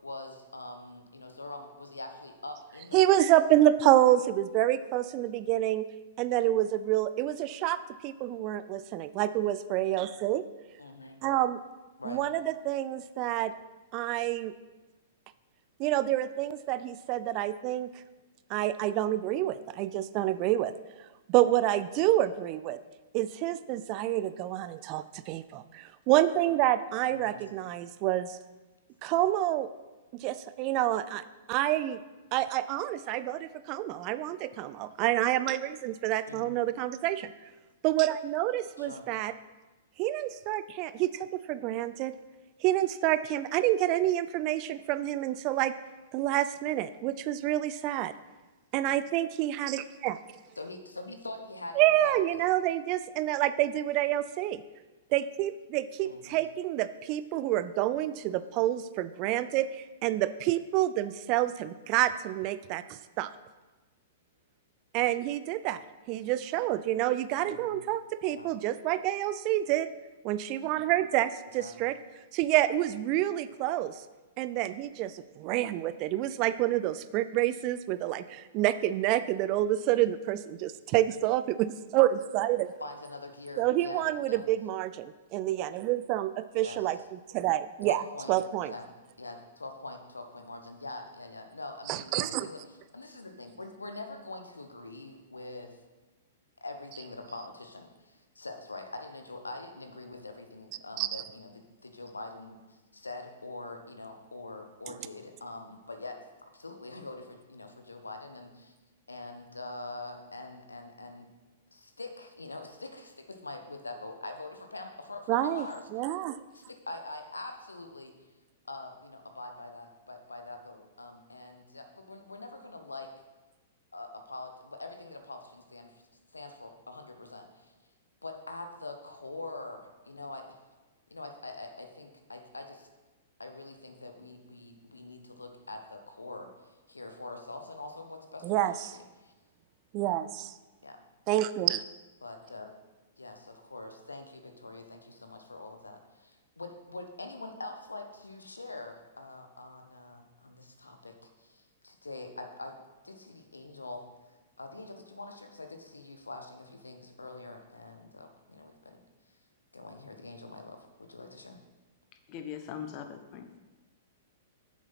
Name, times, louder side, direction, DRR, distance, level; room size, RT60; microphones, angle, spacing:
voice 1, 0.0-3.4 10.8-11.2 12.0-12.2 27.1-27.4 36.3-36.6 38.8-39.1 50.5-52.5 56.0-56.5 67.4-67.8 68.3-68.5 71.5-71.9 82.8-84.4 86.6-87.1 87.8-88.9 89.2-95.8 96.6-108.7 109.1-111.3 111.7-116.1 116.5-118.1 118.7-123.1 123.9-125.9 126.3-127.7 128.2-130.6 131.1-132.9 133.4-139.3 140.8-141.0 141.6-141.8 142.2-142.7 143.2-152.8 153.0-154.1 154.6-159.0 159.3-159.4 159.7-161.6, left 2 dB, 80° left, 6 dB, 1.1 m, -44 dB
voice 2, 2.9-5.8 6.2-10.4 11.2-11.6 12.1-13.5 13.9-14.5 15.8-17.9 18.5-20.7 21.3-22.8 23.1-28.4 29.0-29.7 30.1-31.2 31.5-32.0 32.3-37.3 37.8-39.3 40.0-42.1 42.6-45.7 46.1-48.1 48.7-50.2 51.8-54.6 55.1-59.7 60.0-62.8 63.2-63.3 64.9-65.8 66.1-69.9 70.2-71.9 72.3-74.0 74.4-82.8 83.6-87.0 87.3-88.0 88.3-88.7 91.9-92.5 101.0-101.2 115.3-115.7 115.9-116.4 138.4-138.9 139.9-140.5 141.3-141.8, right 14 dB, 40° right, 14 dB, 0.4 m, -28 dB
voice 3, 162.3-163.6, left 8 dB, 40° left, 7 dB, 1.1 m, -41 dB
8.7 x 7.1 x 5.7 m, 1.2 s
figure-of-eight pair, 105°, 0 cm